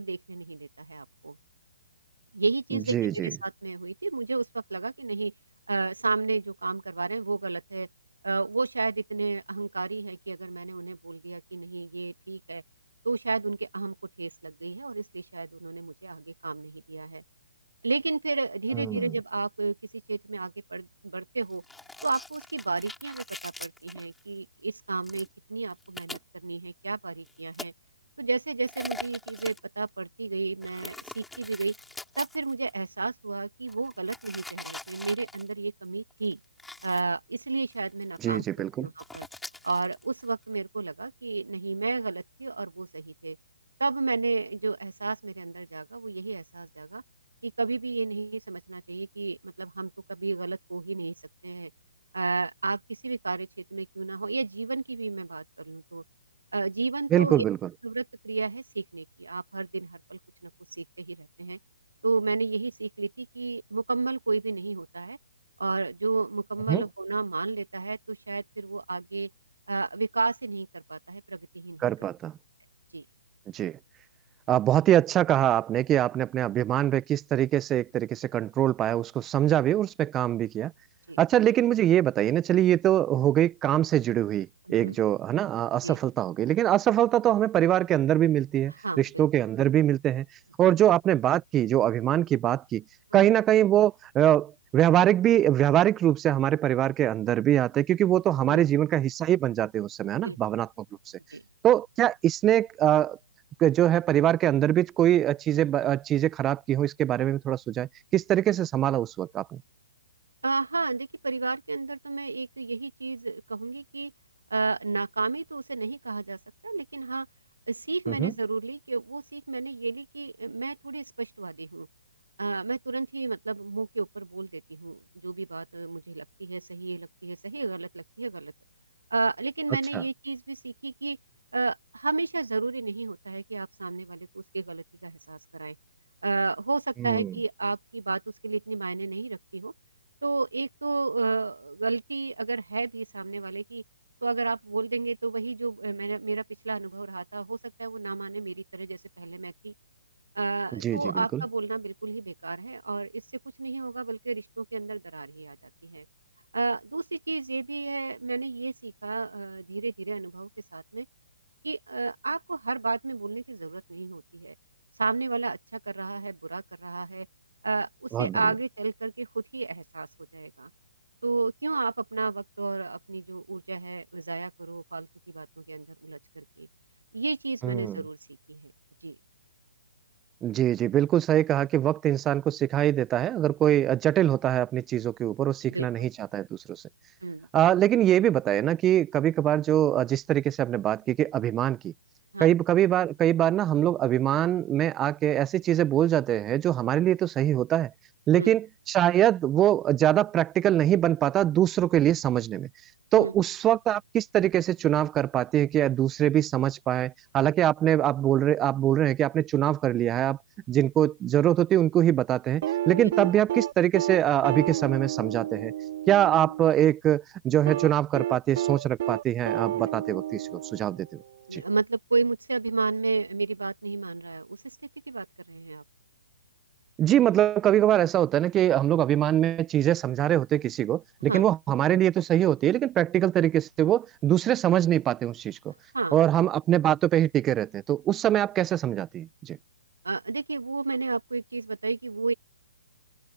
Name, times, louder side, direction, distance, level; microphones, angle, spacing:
voice 1, 0.0-1.4 2.3-5.3 5.7-7.9 8.2-12.6 13.0-17.2 17.8-19.8 20.1-21.6 22.0-27.7 28.2-31.7 32.2-36.4 36.8-38.4 38.8-39.3 39.6-43.4 43.8-47.0 47.4-51.1 51.4-51.7 52.1-56.0 56.5-57.4 57.8-61.6 62.0-65.2 65.6-69.3 69.7-71.8 72.9-73.0 81.1-81.2 84.7-85.0 85.8-86.0 88.7-89.2 90.6-90.7 93.1-93.3 98.5-98.6 100.2-100.4 101.3-101.4 110.4-114.1 114.5-117.3 117.7-121.9 122.4-128.5 129.1-131.2 131.5-135.8 136.2-139.7 140.2-143.8 144.2-149.7 150.4-153.2 153.6-155.6 155.8-156.0 156.5-161.1 161.6-164.5 165.0-167.3 167.6-170.1 170.3-170.7 171.2-176.7 177.1-178.2 178.5-178.7 179.0-179.2 185.7-186.1 187.2-187.5 192.3-192.5 198.3-198.5 203.1-203.3 213.0-213.1 221.5-224.8 225.1-225.8 231.3-231.4 235.9-236.2 240.0-242.3, right 3 dB, 85° right, 1.9 m, -32 dB
voice 2, 2.7-3.3 18.8-19.1 38.2-38.9 57.1-57.7 66.7-66.8 71.8-72.3 73.5-73.8 74.5-80.7 81.2-90.2 90.6-92.8 93.1-100.7 101.1-101.4 101.6-103.2 103.6-109.6 118.1-118.3 129.9-130.0 137.0-137.3 150.8-151.4 168.1-168.3 177.6-178.0 180.4-186.9 187.5-191.9 192.4-197.9 198.3-210.4 210.7-215.7 216.1-221.1 221.5-221.6 227.0-235.7 236.1-239.6, right 12 dB, 20° right, 0.8 m, -23 dB
sound 1, 21.5-24.2 25.0-25.3 25.7-26.2 27.3-27.7 28.6-29.6 30.6-32.7 33.7-35.5 36.1-36.3 36.6-37.0 37.7-37.8 38.0-38.5 39.0-40.5, left 2 dB, 5° left, 4.5 m, -43 dB
sound 2, 212.6-216.7 217.7-221.2 222.7-222.8, right 13 dB, 45° right, 3.0 m, -30 dB
figure-of-eight pair, 135°, 0 cm